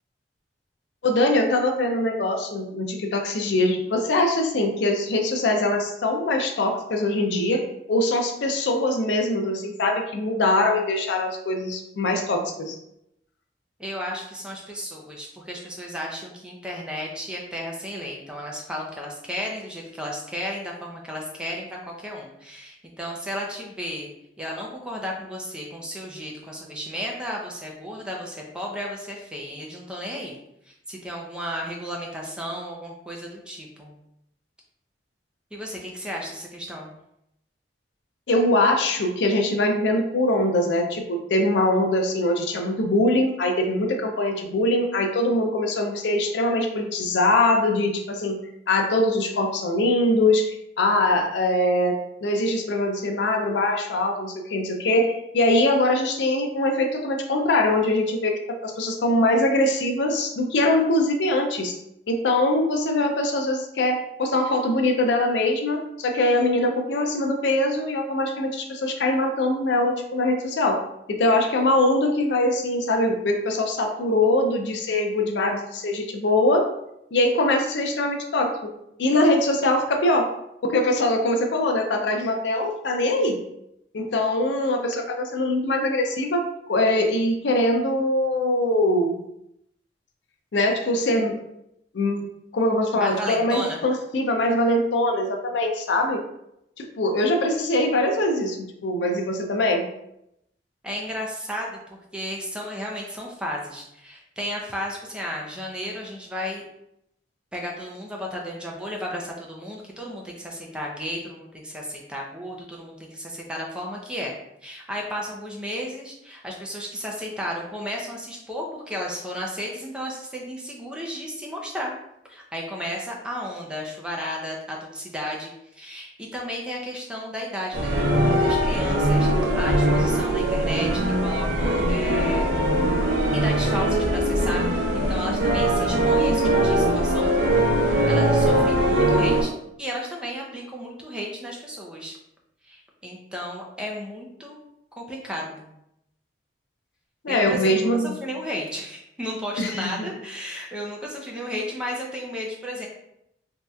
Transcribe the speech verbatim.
Ô, Dani, eu tava vendo um negócio no, no TikTok esses dias. Você acha, assim, que as redes sociais, elas estão mais tóxicas hoje em dia? Ou são as pessoas mesmas, assim, sabe, que mudaram e deixaram as coisas mais tóxicas? Eu acho que são as pessoas, porque as pessoas acham que internet é terra sem lei. Então, elas falam o que elas querem, do jeito que elas querem, da forma que elas querem, para qualquer um. Então, se ela te vê e ela não concordar com você, com o seu jeito, com a sua vestimenta, ah, você é gorda, ah, você é pobre, ah, você é feia. E eles não estão nem aí. Se tem alguma regulamentação, alguma coisa do tipo. E você, o que que você acha dessa questão? Eu acho que a gente vai vivendo por ondas, né? Tipo, teve uma onda, assim, onde tinha muito bullying, aí teve muita campanha de bullying, aí todo mundo começou a ser extremamente politizado, de, tipo assim, ah, todos os corpos são lindos, ah, é, não existe esse problema de ser magro, baixo, alto, não sei o quê, não sei o quê. E aí agora a gente tem um efeito totalmente contrário, onde a gente vê que as pessoas estão mais agressivas do que eram, inclusive, antes. Então, você vê uma pessoa, às vezes, quer postar uma foto bonita dela mesma, só que aí a menina é um pouquinho acima do peso e automaticamente as pessoas caem matando nela, tipo, na rede social. Então, eu acho que é uma onda que vai, assim, sabe, ver que o pessoal saturou do, de ser good vibes, de ser gente boa, e aí começa a ser extremamente tóxico. E na rede social fica pior, porque o pessoal, como você falou, né, tá atrás de uma tela, tá nem aí. Então, a pessoa acaba sendo muito mais agressiva é, e querendo, né, tipo, ser hum, como eu posso falar, Mais de forma mais valentona? expansiva, mais valentona, exatamente, sabe? Tipo, eu já precisei várias vezes isso, tipo, mas e você também? É engraçado porque são realmente são fases. Tem a fase, tipo assim, ah, janeiro a gente vai pegar todo mundo, vai botar dentro de uma bolha, vai abraçar todo mundo, que todo mundo tem que se aceitar gay, todo mundo tem que se aceitar gordo, todo mundo tem que se aceitar da forma que é. Aí passam alguns meses, as pessoas que se aceitaram começam a se expor porque elas foram aceitas, então elas se sentem seguras de se mostrar. Aí começa a onda, a chuvarada, a toxicidade. E também tem a questão da idade, né? Tem muitas crianças à disposição da internet que colocam é, idades falsas para acessar, então elas também se expõem a esse tipo de situação. Elas sofrem muito hate e elas também aplicam muito hate nas pessoas. Então é muito complicado. Eu, É, por eu exemplo, nunca sofri vejo. nenhum hate. Não posto nada, eu nunca sofri nenhum hate, mas eu tenho medo, por exemplo.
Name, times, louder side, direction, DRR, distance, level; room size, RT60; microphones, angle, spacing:
voice 1, 1.0-7.6 7.9-12.8 38.3-48.4 48.7-58.3 58.6-61.7 62.1-70.8 71.1-76.7 77.1-78.6 79.0-80.3 80.6-83.4 83.9-89.2 90.5-91.4 91.9-96.2 96.8-99.8 147.2-148.2 149.6-150.1, left 1 dB, 85° left, 3 dB, 0.5 m, -22 dB
voice 2, 13.8-24.1 24.4-30.4 30.7-34.0 35.5-36.9 92.9-93.8 100.8-106.6 107.5-114.3 114.6-121.9 122.3-132.6 133.3-137.3 137.8-139.5 139.8-142.2 142.6-144.6 145.0-145.7 147.3-152.9, equal, 5° right, -1 dB, 0.5 m, -33 dB
sound 1, 127.7-139.4, right 1 dB, 85° right, 0.6 m, -21 dB
3.1 x 2.7 x 2.3 m, 0.80 s
head